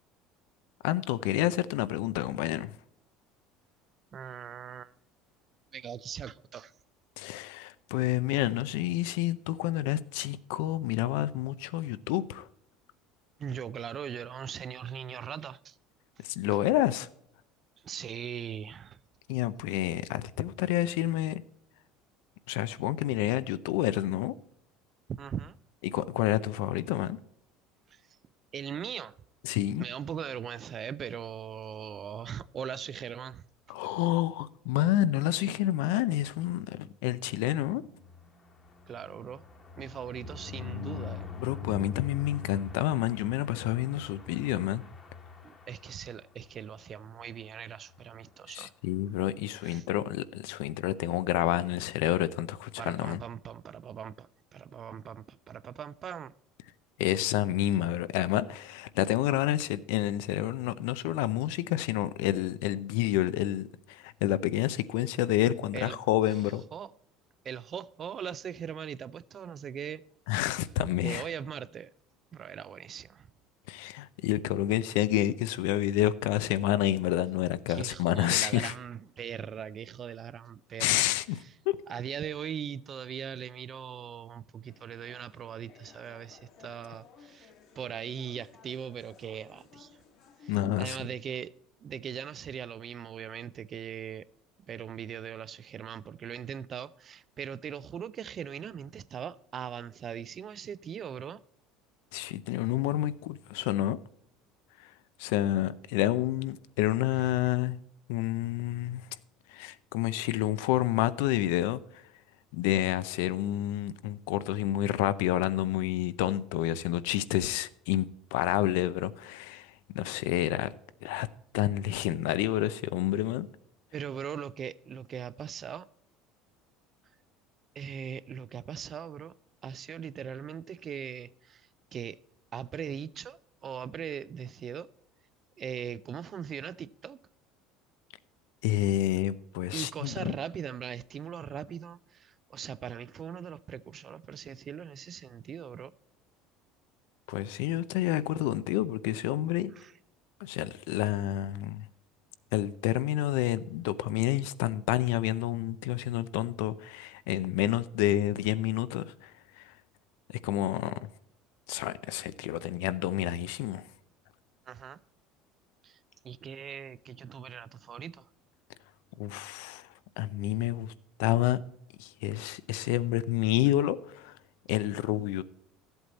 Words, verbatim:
Anto, quería hacerte una pregunta, compañero. Mm, Venga, aquí se ha cortado. Pues mira, no sé si tú cuando eras chico mirabas mucho YouTube. Yo, claro, yo era un señor niño rata. ¿Lo eras? Sí, Ya, pues, ¿a ti te gustaría decirme? O sea, supongo que mirarías YouTubers, ¿no? ujú. ¿Y cu- cuál era tu favorito, man? El mío. Sí. Me da un poco de vergüenza, ¿eh? Pero... Hola, soy Germán. Oh, man, no la soy Germán, es un... el chileno. Claro, bro. Mi favorito sin duda, ¿eh? Bro, pues a mí también me encantaba, man. Yo me la pasaba viendo sus vídeos, man. Es que, se, la- es que lo hacía muy bien, era súper amistoso. Sí, bro, y su intro, l- su intro la tengo grabada en el cerebro de tanto Para escucharla, pam man. pam pam, para pam pam pam, para pam pam pam, para pam pam pam. Esa misma, bro. Además, la tengo grabada en el, ce- en el cerebro, no, no solo la música, sino el, el vídeo, el, el- el- la pequeña secuencia de él cuando era El... joven, bro. Jo... El jo... Hola, soy Germán y te ha puesto no sé qué. También. Que hoy es martes. Bro, era buenísimo. Y el cabrón que decía que, que subía videos cada semana y en verdad no era Qué cada semana hijo de la así. gran perra, qué hijo de la gran perra. A día de hoy todavía le miro un poquito, le doy una probadita, ¿sabes? A ver si está por ahí activo, pero qué va, tío. Nada, Además sí. de que, de que ya no sería lo mismo, obviamente, que ver un vídeo de Hola, soy Germán, porque lo he intentado, pero te lo juro que genuinamente estaba avanzadísimo ese tío, bro. Sí, tenía un humor muy curioso, ¿no? O sea, era un, era una, un, ¿cómo decirlo? Un formato de video de hacer un, un corto así muy rápido, hablando muy tonto y haciendo chistes imparables, bro. No sé, era, era tan legendario, bro, ese hombre, man. Pero, bro, lo que, lo que ha pasado, eh, lo que ha pasado, bro, ha sido literalmente que, que ha predicho o ha predecido eh, cómo funciona TikTok. Eh, pues Y sí, cosas ¿no? rápidas, en plan, estímulos rápidos. O sea, para mí fue uno de los precursores, por así decirlo, en ese sentido, bro. Pues sí, yo estaría de acuerdo contigo, porque ese hombre, o sea, la, el término de dopamina instantánea viendo a un tío haciendo el tonto en menos de diez minutos, es como, ¿sabes? Ese tío lo tenía dominadísimo. Ajá. ¿Y qué, qué youtuber era tu favorito? Uf, a mí me gustaba, y es, ese hombre es mi ídolo, el rubio.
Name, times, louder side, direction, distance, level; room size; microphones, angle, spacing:
voice 1, 0.8-2.7 7.2-12.5 16.2-17.1 19.3-21.4 22.5-24.4 25.8-27.2 29.4-29.8 33.7-37.8 41.4-44.8 48.5-53.2 57.0-66.6 70.3-71.2 73.7-78.7 80.8-81.4 81.7-81.8 90.5-91.0 102.1-104.0 104.8-104.9 105.2-107.8 108.1-109.1 109.5-111.8 112.5-120.7 121.0-121.3 121.5-123.5 138.6-140.3 147.3-149.7 150.4-151.9 152.5-159.3 159.6-159.7 160.4-160.9 161.7-163.8 169.2-169.9 170.2-170.9 171.2-171.6 172.0-174.3 174.7-175.4, left 14 dB, 85° left, 0.5 m, -29 dB
voice 2, 4.1-4.9 5.7-6.7 9.8-9.9 13.4-15.8 17.8-19.0 25.1-25.5 27.9-28.0 28.5-29.1 29.8-33.4 38.9-39.5 39.8-41.3 45.4-48.7 49.6-49.8 52.8-56.3 65.7-66.0 66.7-66.9 67.4-70.0 71.0-71.9 72.3-73.3 77.7-81.0 81.9-89.9 90.4-90.5 90.8-91.5 91.8-94.2 94.6-101.4 107.1-107.3 123.9-125.9 127.8-129.3 129.6-131.6 131.9-132.2 132.5-134.9 135.6-137.2 139.7-145.9 149.8-149.9 164.7-165.0 165.8-166.0 166.2-168.3, right 8 dB, 30° right, 0.3 m, -40 dB
sound 1, 37.7-46.5 46.9-47.1 47.3-47.4 47.7-48.0, left 6 dB, 20° left, 1.2 m, -43 dB
sound 2, 84.7-90.9, left 6 dB, 45° left, 1.3 m, -57 dB
13.0 x 8.0 x 4.1 m
cardioid pair, 165°, 0 cm